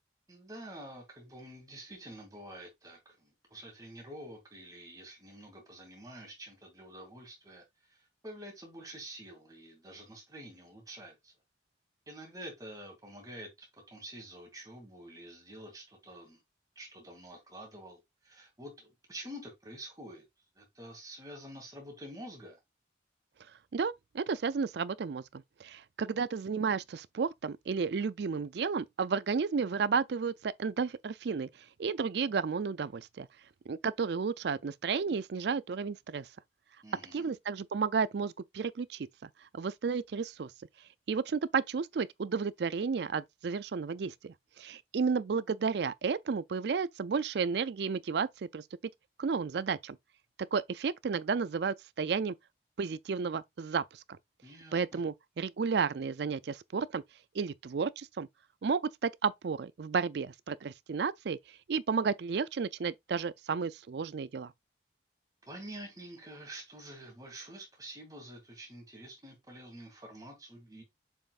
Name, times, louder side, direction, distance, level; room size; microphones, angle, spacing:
voice 1, 0.3-11.3 12.1-16.4 16.8-20.2 20.5-22.6 36.8-37.3 54.4-55.0 65.4-70.8, right 1 dB, 20° right, 2.5 m, -48 dB
voice 2, 23.7-25.2 25.6-31.5 31.8-33.3 33.7-36.3 37.1-39.1 39.5-40.5 41.1-48.6 49.2-50.0 50.5-52.4 52.8-54.0 54.7-57.0 57.3-58.3 58.6-61.4 61.7-64.5, right 5 dB, 60° right, 0.4 m, -32 dB
7.2 x 5.6 x 2.5 m
head